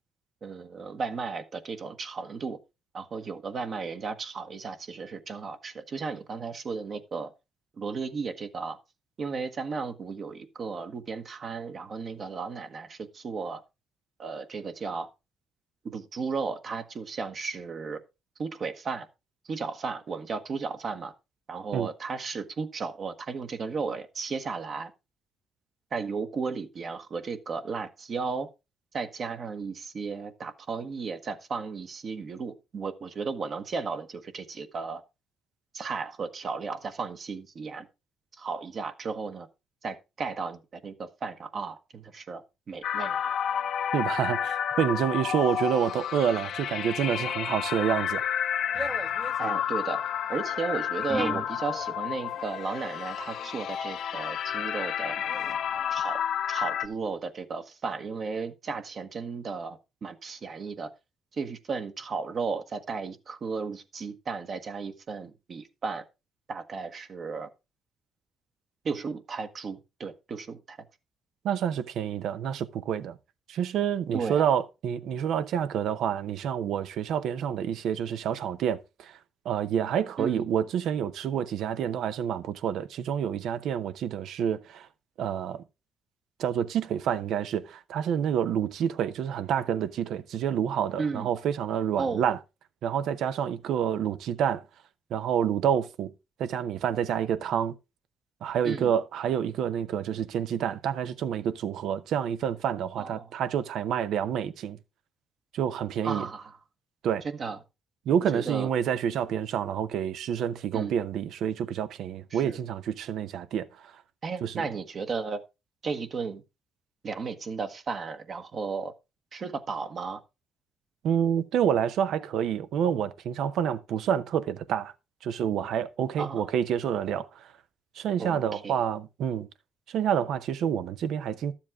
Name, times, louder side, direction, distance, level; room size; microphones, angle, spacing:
voice 1, 0.4-2.6 2.9-7.3 7.8-8.8 9.2-13.6 14.2-15.1 15.8-18.0 18.4-19.1 19.4-21.1 21.5-24.9 25.9-28.5 28.9-35.0 35.7-37.9 38.4-39.5 39.8-43.4 49.4-50.0 50.3-55.2 55.9-56.2 56.5-60.9 61.3-66.0 66.5-67.5 68.8-70.8 74.1-74.5 80.2-80.5 91.0-91.3 92.0-92.3 98.6-98.9 103.0-103.3 106.0-106.5 107.2-107.6 108.3-108.7 110.7-111.0 112.3-112.6 114.2-115.4 115.8-116.4 117.0-118.9 119.3-120.2 126.2-126.5 128.2-128.8, right 5 dB, 50° right, 1.2 m, -34 dB
sound 1, 42.8-56.9, left 9 dB, 70° left, 0.7 m, -31 dB
voice 2, 43.9-48.3 71.4-73.2 73.5-79.2 79.4-84.9 85.2-85.6 86.4-92.4 92.8-94.6 95.1-96.1 96.4-97.8 98.4-104.8 105.5-106.3 107.0-107.2 108.1-114.0 114.4-114.5 121.0-124.9 125.2-127.5 127.9-129.5 129.9-131.5, right 9 dB, 75° right, 0.8 m, -28 dB
sound 2, 48.7-52.8 53.0-54.7 55.1-56.0, right 2 dB, 20° right, 0.8 m, -39 dB
12.5 x 7.4 x 3.6 m
cardioid pair, 90°, 0 cm